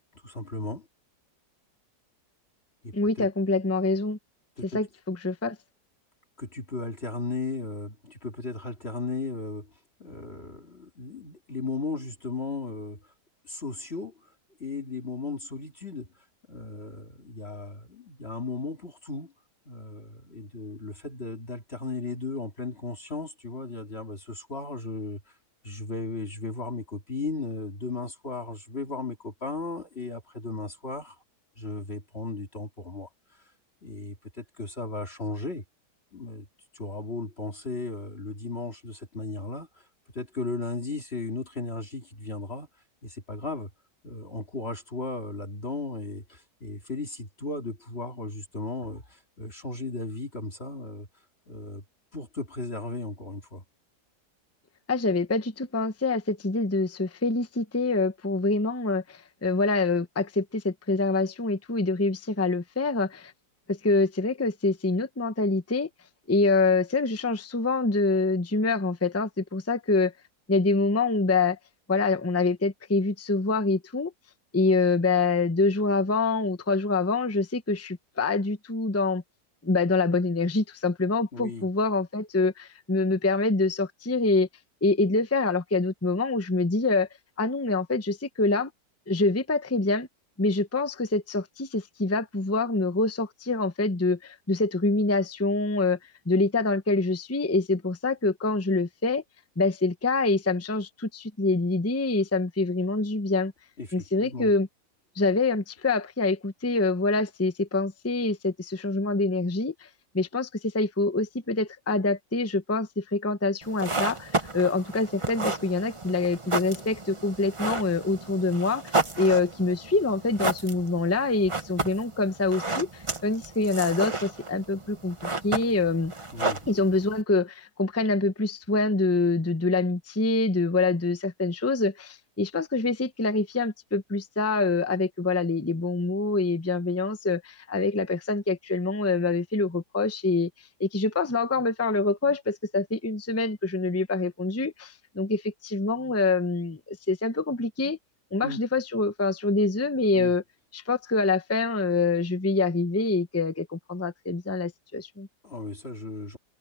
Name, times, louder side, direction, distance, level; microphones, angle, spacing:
voice 1, 0.1-0.9 2.8-3.3 4.6-4.8 6.4-9.7 10.0-13.1 13.4-14.3 14.6-16.1 16.5-19.3 19.6-25.4 25.6-31.2 31.6-33.4 33.8-35.6 36.1-36.5 36.7-39.9 40.1-42.7 43.0-43.7 44.0-51.1 51.5-51.8 52.1-53.6 81.3-81.7 103.8-104.5 126.3-126.6 148.4-148.6 150.1-150.3 155.4-156.4, left 3 dB, 35° left, 2.6 m, -36 dB
voice 2, 2.9-4.2 4.7-5.6 54.9-63.3 63.7-65.9 66.3-70.1 70.5-71.6 71.9-74.1 74.5-79.2 79.6-84.5 84.8-87.1 87.4-88.7 89.1-90.1 90.4-96.0 96.3-99.2 99.6-103.5 103.9-104.7 105.1-109.7 110.1-126.1 126.7-140.5 140.8-148.0 148.3-150.4 150.7-155.3, left 3 dB, 10° left, 0.8 m, -25 dB
sound 1, 113.6-127.2, right 2 dB, 20° right, 1.3 m, -32 dB
omnidirectional pair, 1.8 m